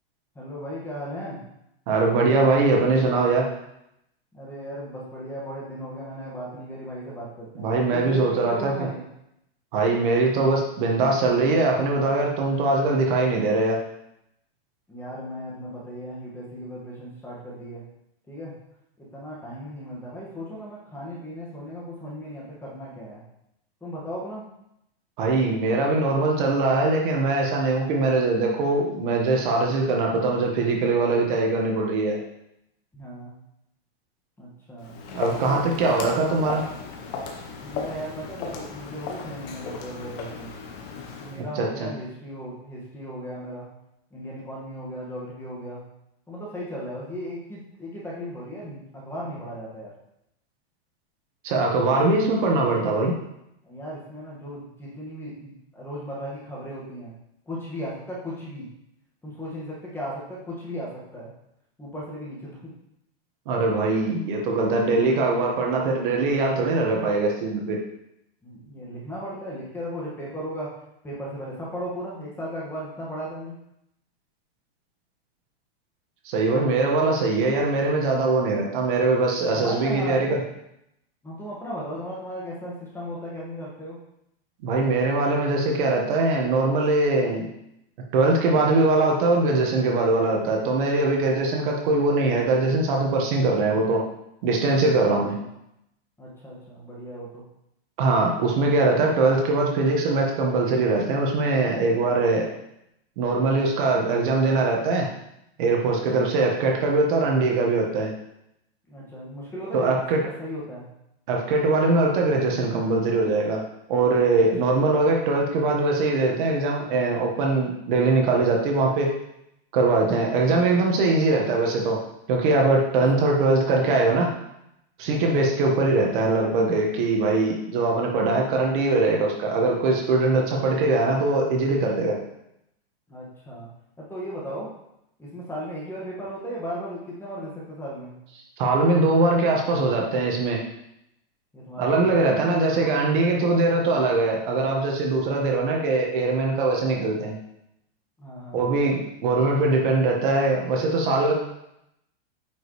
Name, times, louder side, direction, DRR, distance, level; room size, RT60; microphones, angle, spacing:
voice 1, 0.4-1.4 4.3-9.0 14.9-17.8 18.3-18.5 19.0-23.2 23.8-24.4 32.9-33.3 34.4-35.0 35.5-35.6 37.6-40.5 41.2-43.7 44.1-45.8 46.3-49.9 53.6-57.1 57.5-58.7 59.2-61.3 61.8-62.7 68.4-70.7 71.0-73.6 79.5-80.4 81.2-84.0 94.8-95.5 96.2-97.4 105.9-106.3 108.9-109.9 110.4-110.9 114.3-114.7 122.9-123.0 123.6-124.0 125.1-125.7 133.1-133.7 134.0-134.7 135.2-138.2 141.5-143.2 148.2-148.6, equal, 5° left, -6 dB, 2.0 m, -36 dB
voice 2, 1.9-3.5 7.6-8.7 9.7-13.8 25.2-32.2 35.1-36.6 41.5-41.7 51.4-53.1 63.4-67.8 76.2-80.4 84.6-87.5 88.1-94.0 94.4-95.3 98.0-102.5 103.2-105.1 105.6-108.1 109.7-110.2 111.3-113.6 113.9-119.1 119.7-122.0 122.3-124.3 125.0-132.2 138.6-140.6 141.8-147.3 148.5-151.3, right 3 dB, 50° right, 0 dB, 1.7 m, -22 dB
Walk footsteps, 34.8-41.4, left 5 dB, 40° left, 1.2 m, -35 dB
9.2 x 5.3 x 3.3 m, 0.81 s
supercardioid pair, 150°, 31 cm